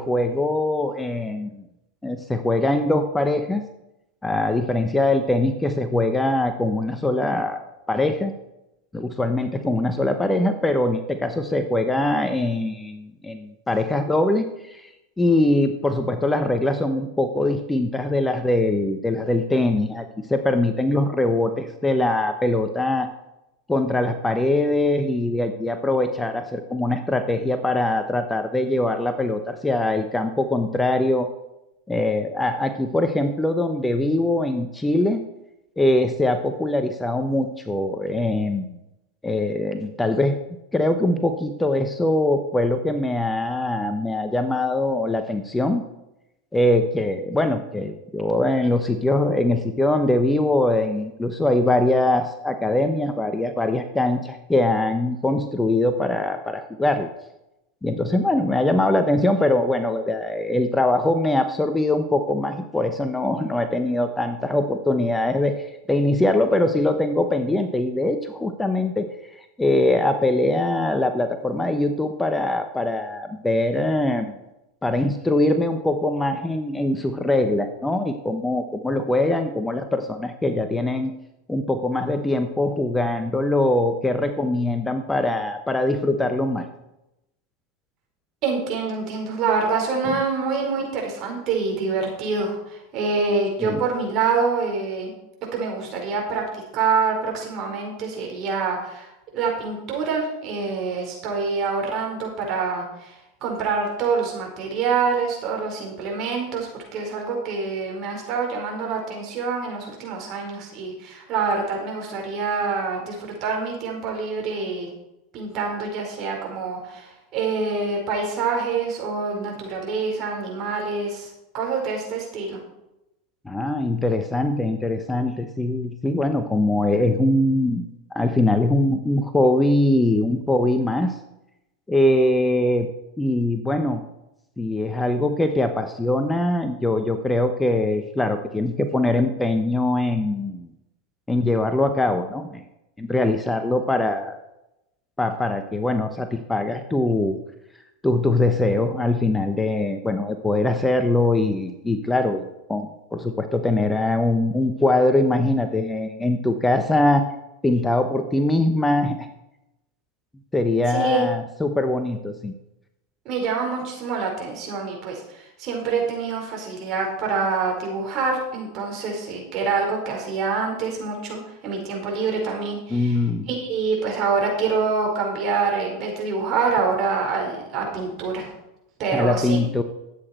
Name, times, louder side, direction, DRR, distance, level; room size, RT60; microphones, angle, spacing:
voice 1, 0.0-1.5 2.0-3.6 4.2-8.3 8.9-14.9 15.2-23.1 23.7-31.3 31.9-35.2 35.8-38.8 39.2-40.4 40.7-45.8 46.5-57.1 57.8-69.1 69.3-74.4 74.8-81.1 81.5-86.7 93.6-93.8 123.4-131.1 131.9-132.9 133.2-134.0 134.6-140.7 141.3-142.6 143.0-144.4 145.2-147.4 148.0-157.3 157.6-159.3 160.5-162.5 172.9-173.5 179.1-179.8, left 1 dB, 10° left, 8 dB, 1.0 m, -22 dB
voice 2, 88.4-95.1 95.5-103.1 103.4-114.9 115.3-121.3 121.5-122.6 160.9-161.2 163.2-173.2 173.5-178.5 179.0-179.6, right 4 dB, 45° right, 1 dB, 4.7 m, -26 dB
13.0 x 8.9 x 4.5 m, 0.88 s
hypercardioid pair, 100°, 0 cm